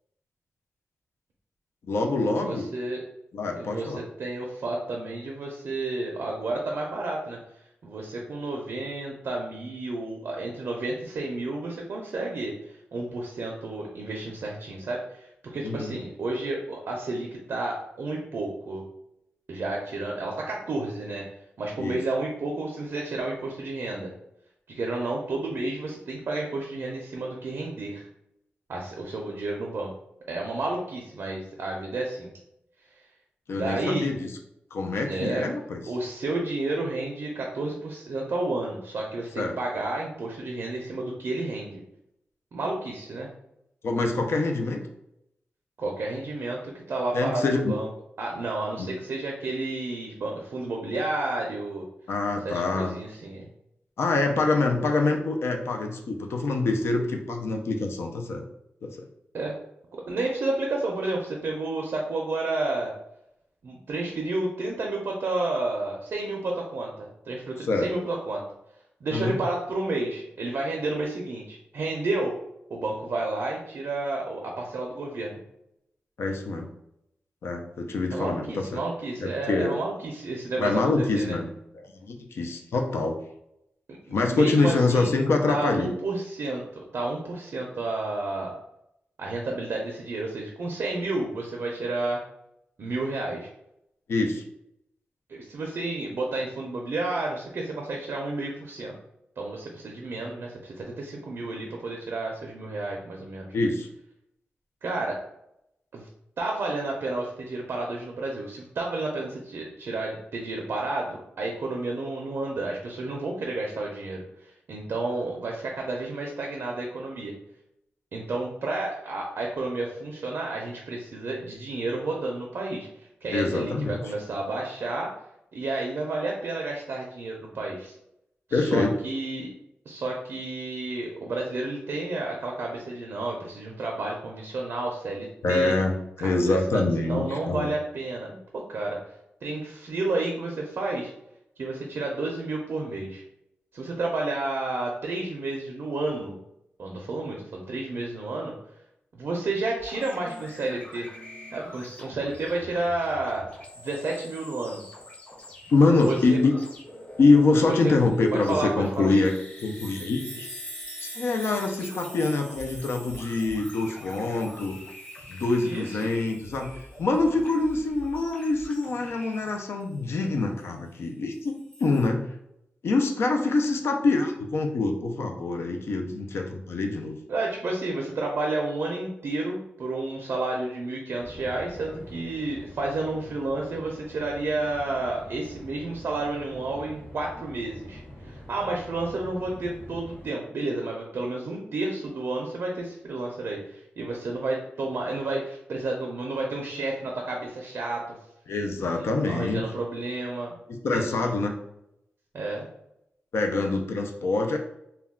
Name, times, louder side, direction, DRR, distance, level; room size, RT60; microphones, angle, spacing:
voice 1, 1.8-2.7 3.3-4.0 15.6-15.9 21.8-22.0 33.5-34.3 34.7-35.9 39.4-39.6 43.8-44.8 47.1-47.7 48.8-48.9 52.1-53.0 54.0-58.4 58.8-59.0 67.6-67.9 69.1-69.4 76.2-76.7 77.4-78.8 79.2-79.8 80.6-83.1 84.1-85.9 94.1-94.4 103.5-103.9 123.3-124.1 128.5-128.9 135.4-135.9 136.2-137.7 155.7-156.6 157.2-159.3 159.6-160.5 161.0-164.8 165.3-171.5 171.8-172.4 172.8-177.2 198.5-199.6 200.7-201.5 203.3-204.6, left 3 dB, 85° left, 3 dB, 0.4 m, -25 dB
voice 2, 2.3-3.0 3.5-7.4 7.8-18.8 19.5-21.3 21.6-24.1 24.7-28.1 28.7-29.9 30.3-32.3 33.5-34.0 35.0-35.4 35.9-41.8 42.5-43.3 45.8-47.9 48.2-51.9 52.4-53.5 59.3-59.6 59.9-62.9 63.6-68.4 69.0-72.3 72.7-75.4 78.1-81.4 84.2-85.1 85.5-88.5 89.2-92.2 92.8-93.5 95.3-98.9 99.4-103.5 104.8-105.2 105.9-106.1 106.4-117.3 118.1-125.1 125.5-127.9 128.5-129.5 129.9-135.7 136.2-139.0 139.4-141.1 141.6-143.2 143.7-146.4 146.8-148.5 149.1-151.1 151.5-154.8 156.0-156.4 158.0-159.1 165.6-166.1 177.3-198.2 199.0-200.5 200.9-201.3 202.3-202.7, right 2 dB, 70° right, 0 dB, 0.4 m, -31 dB
sound 1, 149.8-169.6, left 1 dB, 35° left, 0.7 m, -45 dB
sound 2, 158.8-167.2 167.5-168.6 169.8-169.9 171.3-172.1, equal, 15° left, 1.1 m, -44 dB
sound 3, 181.2-190.3, left 1 dB, 65° left, 0.9 m, -45 dB
2.2 x 2.2 x 3.5 m, 0.81 s
wide cardioid pair, 110°, 4 cm